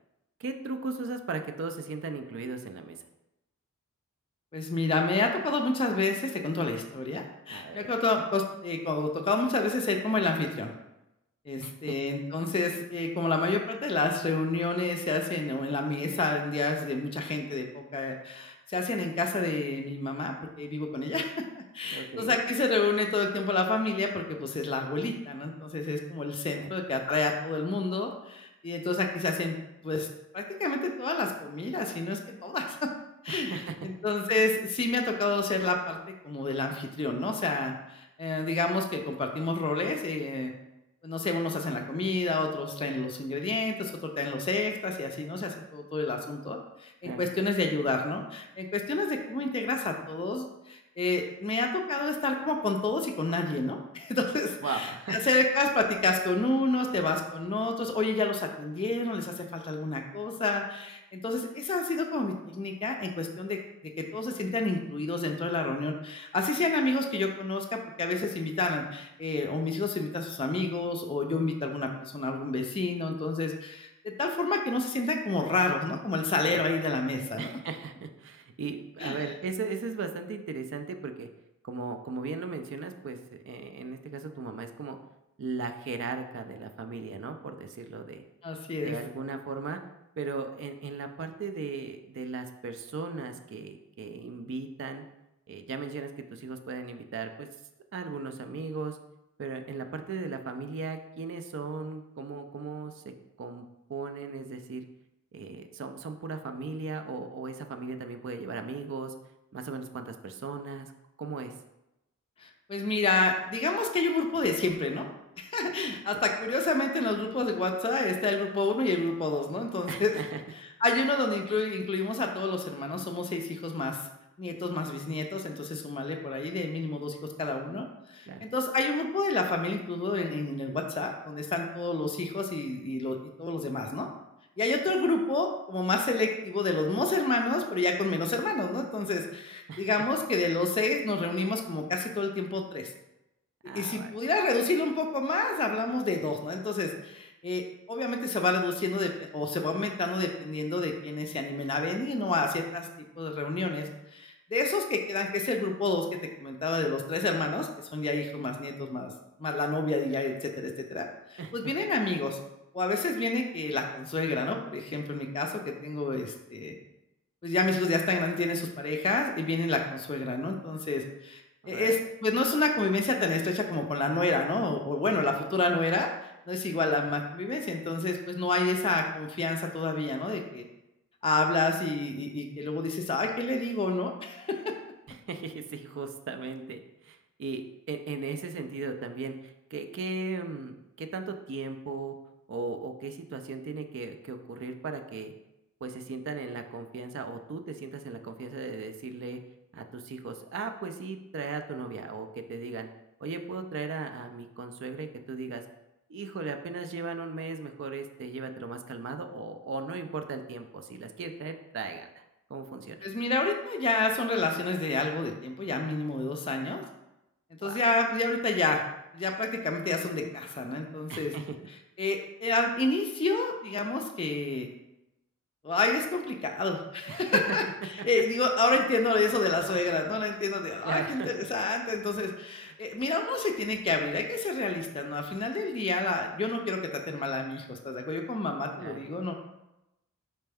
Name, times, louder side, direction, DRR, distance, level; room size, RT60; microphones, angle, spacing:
voice 1, 0.4-3.0 7.5-7.9 11.6-12.0 21.9-22.4 26.5-26.7 33.3-33.8 47.0-47.2 54.6-55.2 76.4-76.7 77.4-81.3 81.6-85.0 85.4-88.2 88.8-89.8 90.2-95.1 95.5-97.5 97.9-99.0 99.4-103.0 103.4-104.9 105.3-109.1 109.5-110.9 111.2-111.5 115.8-115.9 119.9-120.4 128.3-128.5 139.7-140.0 143.6-144.1 158.3-158.4 161.4-161.7 171.6-172.0 175.2-175.4 185.1-192.2 192.5-195.3 195.8-199.4 199.7-202.9 203.2-205.6 206.1-212.1 212.5-213.0 217.6-217.8 221.1-221.6 227.1-227.4 230.8-231.4 232.6-232.7 238.8-239.0, right 4 dB, 60° right, 8 dB, 0.4 m, -37 dB
voice 2, 4.5-10.7 11.5-29.6 29.8-30.1 30.3-32.9 33.2-36.0 36.2-40.5 41.0-63.6 64.1-77.5 79.0-79.3 88.4-88.9 112.4-115.1 115.4-120.1 120.8-124.0 124.4-134.1 134.6-142.9 143.7-147.6 147.9-152.9 153.2-156.1 156.4-159.1 159.4-162.4 162.7-166.8 167.4-171.4 171.7-180.6 181.2-184.6 213.0-216.8 217.5-218.9 219.1-221.3 222.0-224.7 225.6-227.6 228.0-239.3, left 3 dB, 25° left, 4 dB, 0.4 m, -29 dB
4.3 x 3.3 x 3.4 m, 0.90 s
head